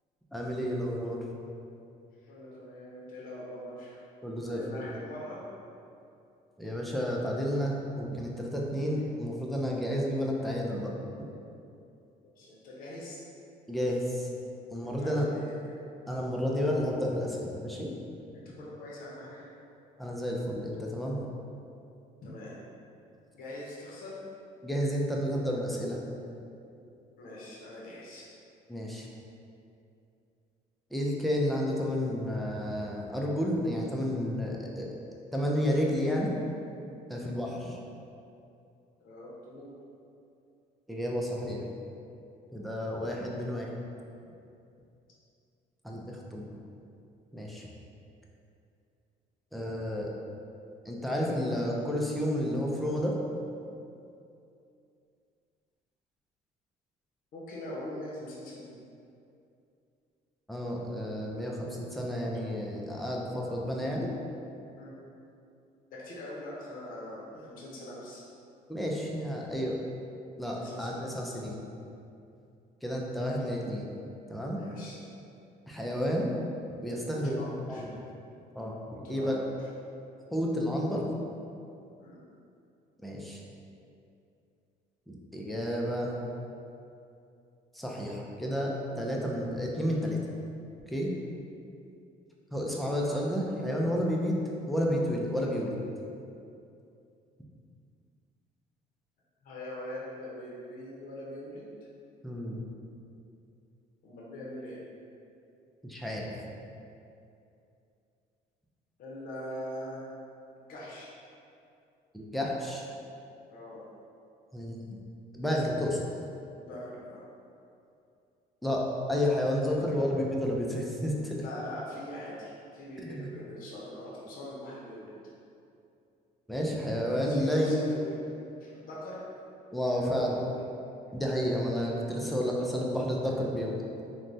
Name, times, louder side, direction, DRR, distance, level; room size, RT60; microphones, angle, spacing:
voice 1, 0.3-1.2 4.2-4.8 6.6-10.9 13.7-14.3 14.7-15.3 16.1-17.9 20.0-21.2 24.6-26.0 28.7-29.1 30.9-34.9 35.3-36.4 37.1-37.6 40.9-41.6 42.5-43.7 45.8-46.4 47.3-47.7 49.5-50.1 50.9-53.1 60.5-64.1 68.7-69.8 70.4-71.6 72.8-73.9 74.3-74.6 75.7-76.3 76.8-77.4 77.7-77.9 78.6-78.8 79.1-79.4 80.3-81.0 83.0-83.4 85.1-86.1 87.7-90.2 90.9-91.1 92.5-94.4 94.7-95.8 102.2-102.6 105.8-106.3 112.1-112.8 114.5-114.8 115.3-116.0 118.6-121.4 123.0-123.3 126.5-127.7 129.7-130.4 131.1-133.8, equal, ahead, -3 dB, 0.3 m, -31 dB
voice 2, 2.2-4.0 4.4-5.4 12.2-13.2 14.8-15.6 18.3-19.5 22.2-22.6 23.3-24.2 27.2-28.3 37.1-37.4 39.0-39.7 57.3-58.7 64.8-64.9 65.9-68.2 70.6-71.1 73.4-73.5 74.6-75.0 77.1-77.9 78.9-79.7 82.0-82.2 99.4-101.6 104.0-104.8 109.0-110.0 110.6-111.1 113.5-113.9 116.6-117.2 119.7-120.1 121.3-125.1 127.2-128.2 128.6-129.3 130.0-130.6, left 1 dB, 55° left, -5 dB, 0.6 m, -42 dB
3.2 x 2.1 x 2.5 m, 2.6 s
cardioid pair, 110°, 17 cm